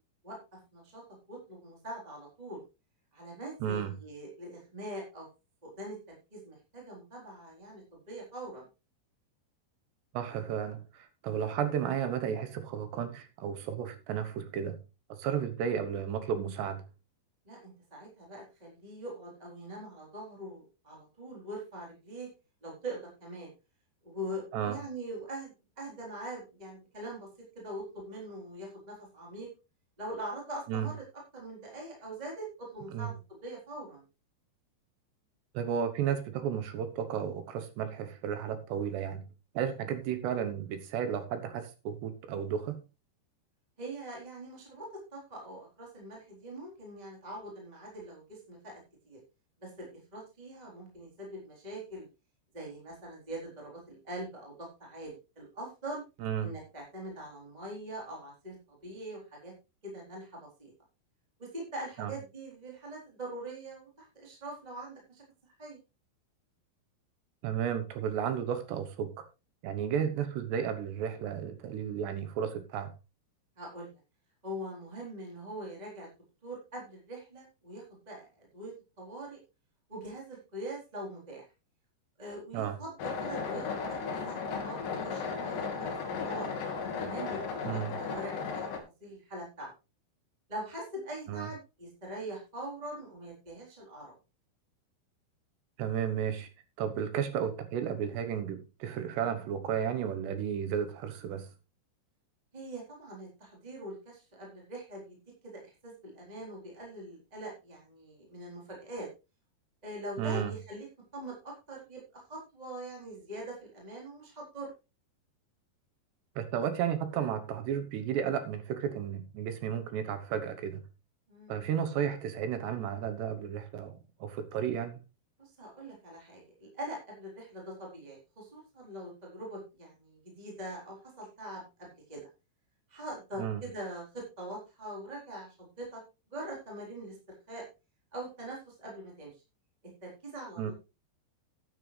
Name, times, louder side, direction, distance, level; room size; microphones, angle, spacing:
voice 1, 0.2-1.0 1.3-2.6 3.1-5.3 5.6-8.7 15.2-15.3 17.4-22.3 22.6-23.5 24.0-27.3 27.6-29.5 30.0-31.0 31.3-34.0 43.8-48.8 49.1-49.2 49.6-52.1 52.5-56.0 56.4-59.5 59.8-60.7 61.4-65.2 65.6-65.8 73.6-73.9 74.4-76.1 76.4-79.4 79.9-81.5 82.2-86.5 87.0-88.7 89.0-89.7 90.5-94.1 102.5-105.2 105.4-109.1 109.8-110.9 111.1-114.7 121.3-121.7 125.4-132.3 132.9-136.0 136.3-137.2 137.5-137.6 138.1-139.3 140.0-140.7, right 1 dB, 10° right, 3.5 m, -43 dB
voice 2, 3.6-3.9 10.1-14.8 15.1-16.8 24.5-24.8 30.7-30.9 32.9-33.1 35.5-39.2 39.5-42.8 56.2-56.5 62.0-62.1 67.4-69.3 69.6-72.9 82.5-82.8 87.6-87.9 91.3-91.5 95.8-96.5 96.8-101.5 110.2-110.5 116.4-120.8 121.5-125.0 133.4-133.6 140.6-140.7, right 8 dB, 75° right, 3.1 m, -33 dB
sound 1, 83.0-88.8, left 5 dB, 55° left, 2.8 m, -35 dB
11.5 x 10.5 x 3.3 m
omnidirectional pair, 5.2 m